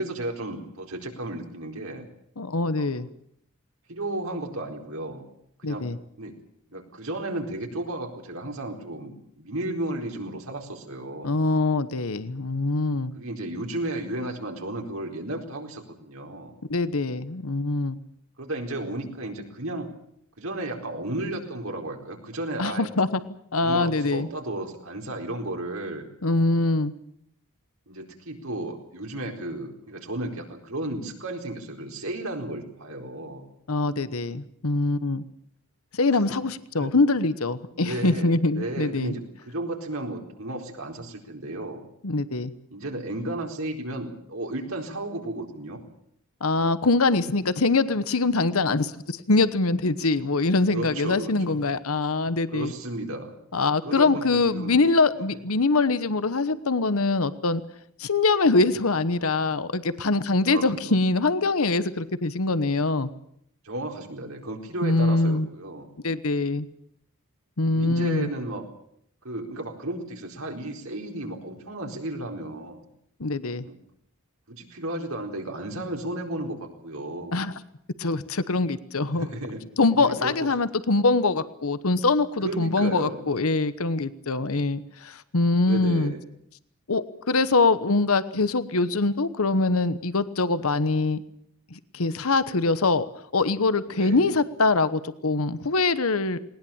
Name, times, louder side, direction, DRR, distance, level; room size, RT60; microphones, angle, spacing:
voice 1, 0.0-2.1 2.7-2.9 3.9-5.3 5.6-5.8 6.2-6.3 6.7-11.4 13.1-16.5 18.4-19.9 20.4-22.9 23.6-26.1 27.9-33.5 36.1-36.4 36.8-36.9 37.8-41.8 42.7-45.9 50.7-51.6 52.5-53.3 53.8-54.8 60.5-61.0 63.6-65.9 67.7-68.6 69.2-72.9 73.6-73.8 74.5-77.4 79.1-79.6 80.0-80.3 82.4-83.3 85.7-86.3 93.9-94.2, right 1 dB, 70° right, 2 dB, 4.4 m, -33 dB
voice 2, 2.4-3.1 5.6-6.0 11.2-13.1 16.7-18.0 22.6-23.2 23.5-24.3 26.2-26.9 33.7-35.2 35.9-39.1 42.0-42.5 46.4-52.7 53.5-57.6 58.0-63.1 64.8-65.5 66.0-66.7 67.6-68.3 73.2-73.6 77.3-77.5 78.0-79.3 79.8-86.1 86.9-91.2 91.7-93.0 93.3-96.4, left 3 dB, 75° left, 14 dB, 1.1 m, -23 dB
20.0 x 19.5 x 8.8 m, 0.70 s
head